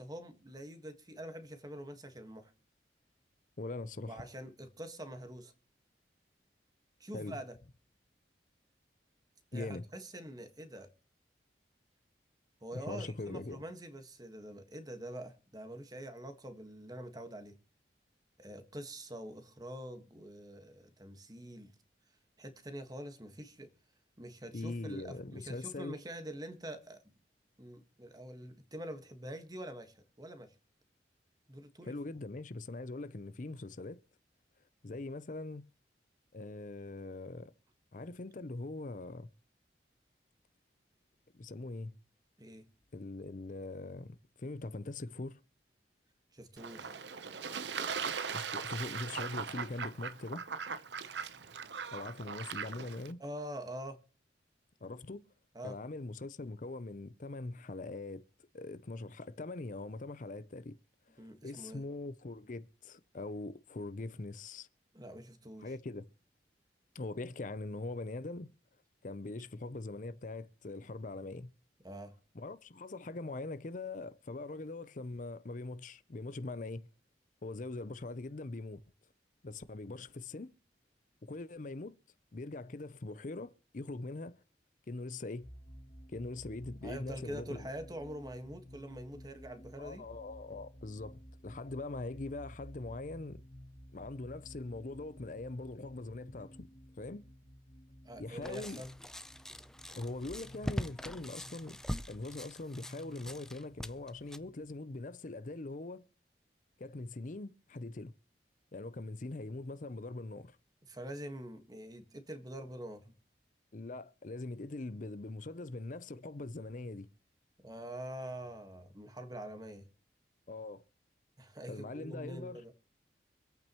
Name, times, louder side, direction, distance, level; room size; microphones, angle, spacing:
voice 1, 0.0-2.5 4.1-5.5 7.0-7.5 9.5-10.9 12.6-17.5 18.4-21.7 22.4-23.7 24.2-27.0 27.6-30.5 31.5-32.0 42.4-42.7 46.3-47.0 53.2-54.0 55.5-55.8 61.2-61.8 64.9-65.7 71.8-72.2 86.8-90.0 98.0-98.9 110.9-113.2 117.6-119.8 121.4-122.7, right 1 dB, 20° right, 1.5 m, -45 dB
voice 2, 3.6-4.2 7.1-7.4 9.5-9.8 12.7-13.6 24.5-26.0 31.8-34.0 34.8-35.7 36.3-37.5 37.9-39.3 41.4-41.9 42.9-45.4 48.3-50.5 51.9-53.2 54.8-55.2 55.6-58.2 58.5-60.8 61.1-64.7 65.6-66.1 66.9-68.5 69.0-71.5 72.3-76.9 77.4-78.8 79.4-80.5 81.2-82.0 82.3-84.4 84.9-85.5 86.1-87.7 89.8-93.4 93.9-96.7 97.0-97.2 98.2-98.8 99.9-101.8 102.1-106.1 106.8-108.1 108.7-110.6 113.7-117.1 120.5-120.8 121.7-122.6, left 2 dB, 45° left, 0.6 m, -42 dB
Fowl / Bird / Water, 46.6-53.1, right 6 dB, 85° right, 0.9 m, -40 dB
sound 1, 85.4-104.7, equal, 60° left, 2.1 m, -54 dB
sound 2, 98.4-104.4, equal, 5° left, 0.5 m, -42 dB
25.5 x 8.8 x 3.0 m
head